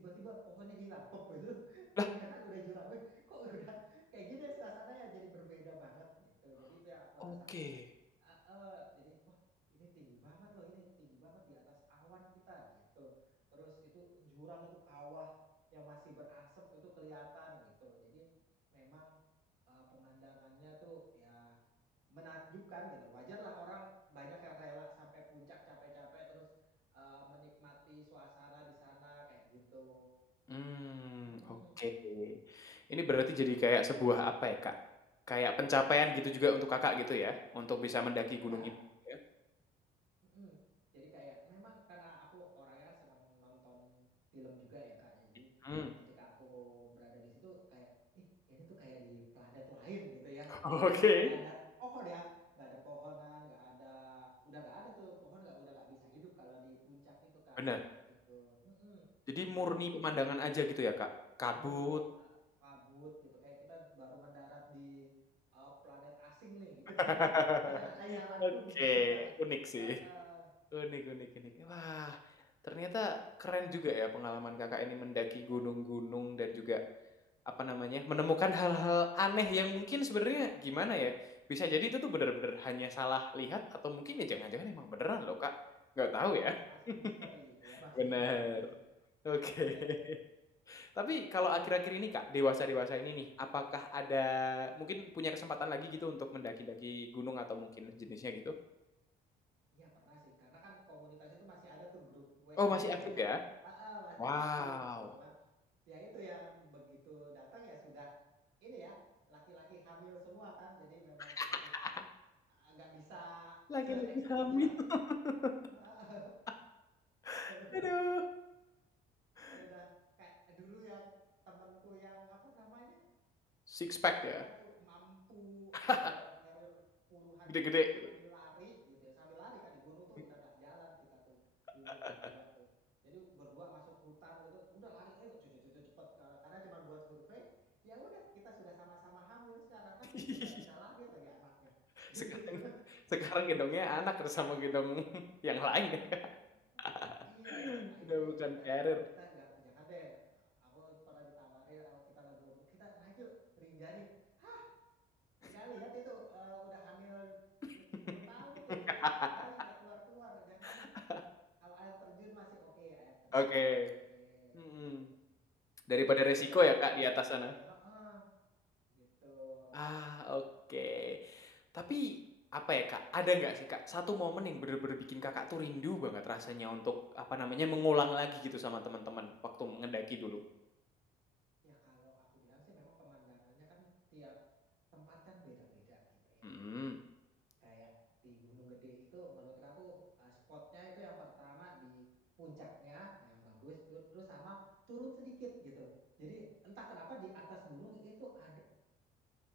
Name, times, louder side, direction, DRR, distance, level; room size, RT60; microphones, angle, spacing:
voice 1, 0.0-7.7 8.2-9.4 9.7-13.1 13.5-15.3 15.7-18.3 18.7-19.1 19.7-21.6 22.1-26.5 26.9-30.1 31.2-31.7 38.4-38.9 40.3-40.6 40.9-45.5 46.1-47.9 48.1-50.6 50.9-52.3 52.5-57.6 58.3-59.0 59.3-60.1 61.5-62.3 62.6-65.1 65.5-67.3 67.7-69.2 69.8-70.5 75.5-75.9 86.3-88.2 88.5-88.7 89.5-90.0 99.7-103.2 103.6-105.3 105.9-108.1 108.6-109.0 109.3-111.7 112.5-113.6 113.8-115.0 115.7-116.3 117.5-117.9 119.5-119.9 120.2-121.1 121.5-123.0 124.4-126.8 127.1-131.4 131.7-132.7 133.0-137.5 137.8-141.7 142.1-143.5 146.2-146.3 147.2-148.8 149.2-154.1 154.4-154.6 155.4-157.4 157.6-160.9 161.6-163.6 164.0-165.1 166.0-168.3 168.9-169.8 181.6-184.4 184.9-186.0 186.3-186.5 187.6-187.9 188.2-192.0 192.4-194.6 194.9-195.9 196.2-198.6, right 1 dB, 90° right, -3 dB, 1.2 m, -53 dB
voice 2, 7.2-7.9 30.5-34.7 35.3-38.7 39.1-39.2 45.6-45.9 50.6-51.3 57.6-57.8 59.3-61.1 61.4-62.0 67.2-67.8 68.4-68.5 68.8-70.0 70.7-72.2 72.6-76.8 77.6-81.1 81.5-85.5 86.0-86.6 86.9-87.0 88.0-88.6 89.2-90.2 90.7-98.5 102.6-103.4 104.2-105.1 111.2-111.5 111.7-112.0 113.7-115.5 117.2-118.2 119.4-119.6 123.7-124.4 125.7-126.1 127.5-127.9 131.9-132.3 140.1-140.5 142.0-142.1 143.2-146.0 146.8-147.1 147.4-149.0 155.4-155.5 159.0-159.3 160.6-161.2 163.3-163.9 164.5-165.1 165.9-167.5 169.7-170.4 170.7-172.2 172.5-179.3 179.6-180.4 186.4-187.0, left 3 dB, 20° left, 6 dB, 0.3 m, -35 dB
5.1 x 2.4 x 2.2 m, 1.0 s
cardioid pair, 110°, 17 cm